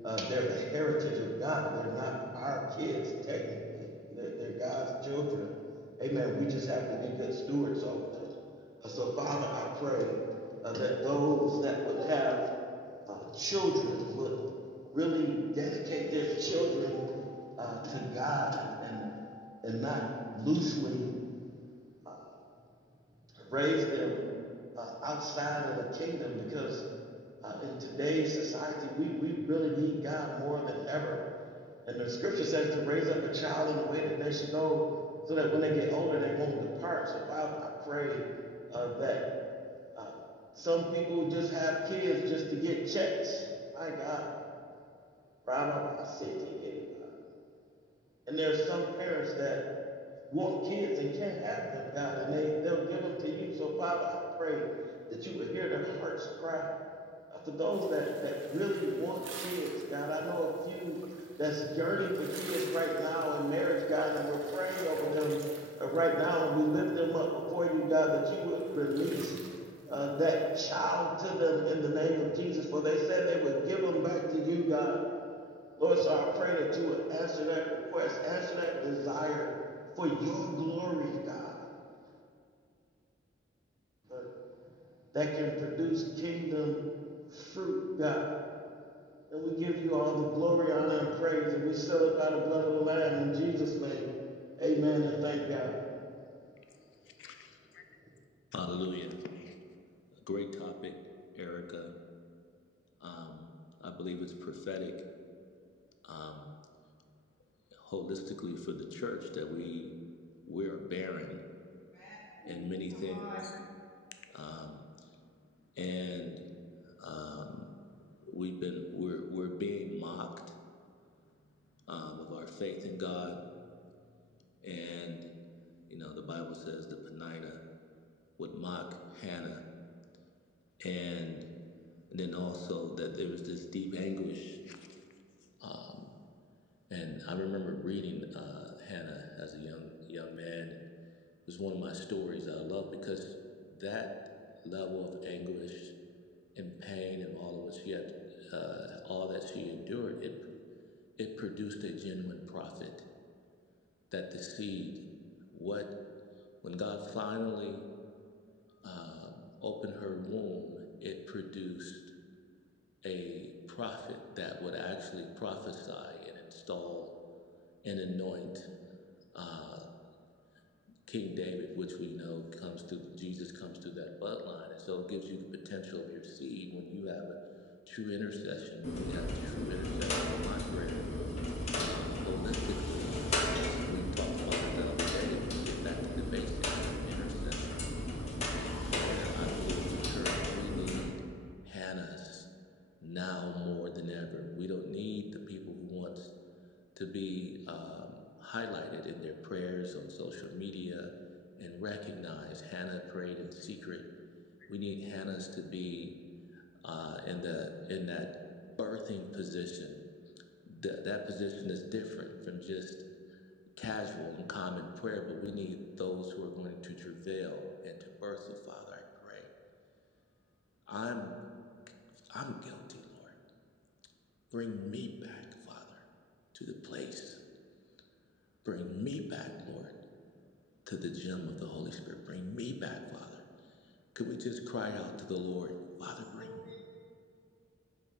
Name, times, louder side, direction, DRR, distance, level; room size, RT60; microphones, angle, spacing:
voice 1, 0.0-5.5 6.0-8.4 8.8-12.5 13.1-14.5 14.8-21.1 22.0-22.3 23.3-24.3 24.7-27.0 27.4-31.2 31.9-34.8 35.3-38.2 38.7-39.2 39.9-40.1 40.5-44.3 45.4-47.1 48.3-49.6 50.3-54.7 55.1-56.7 57.3-69.4 69.9-75.0 75.8-79.5 80.0-81.7 84.1-84.3 85.1-86.8 87.3-88.3 89.3-94.1 94.6-95.8, equal, 20° right, 0 dB, 0.8 m, -32 dB
sound 1, 57.7-70.6, right 4 dB, 85° right, 0.8 m, -50 dB
voice 2, 97.1-97.8 98.5-99.6 100.1-101.0 101.3-101.9 103.0-103.5 103.8-105.0 106.0-106.5 107.7-109.9 110.5-111.4 112.4-113.6 114.3-115.1 115.8-116.4 116.8-117.7 118.2-120.6 121.9-123.4 124.6-125.3 125.9-127.6 128.4-129.6 130.8-131.5 132.1-135.0 135.6-136.1 136.9-140.8 141.5-143.3 143.7-144.1 144.6-145.9 146.6-150.3 151.2-152.9 154.1-154.9 155.5-156.0 156.6-157.9 158.8-162.0 163.0-167.1 167.8-168.7 169.3-169.9 171.1-177.4 177.9-181.1 181.7-187.8 188.6-191.2 191.6-192.5 193.0-196.3 197.0-201.1 201.6-204.0 204.6-206.1 206.5-208.3 208.8-210.0 210.7-212.9 213.3-213.4 213.8-219.5 220.9-221.4 221.7-221.8 222.3-223.3 224.5-226.0 226.5-227.4 228.6-229.9 230.9-233.4 234.2-236.7, left 4 dB, 70° left, 7 dB, 0.4 m, -40 dB
voice 3, 111.9-112.6 112.9-113.4 236.4-236.7, equal, 15° left, -10 dB, 1.1 m, -47 dB
Foley Gas Boiler Loop Stereo, 178.8-191.0, left 1 dB, 35° left, 0.7 m, -35 dB
4.9 x 4.7 x 5.4 m, 2.3 s
head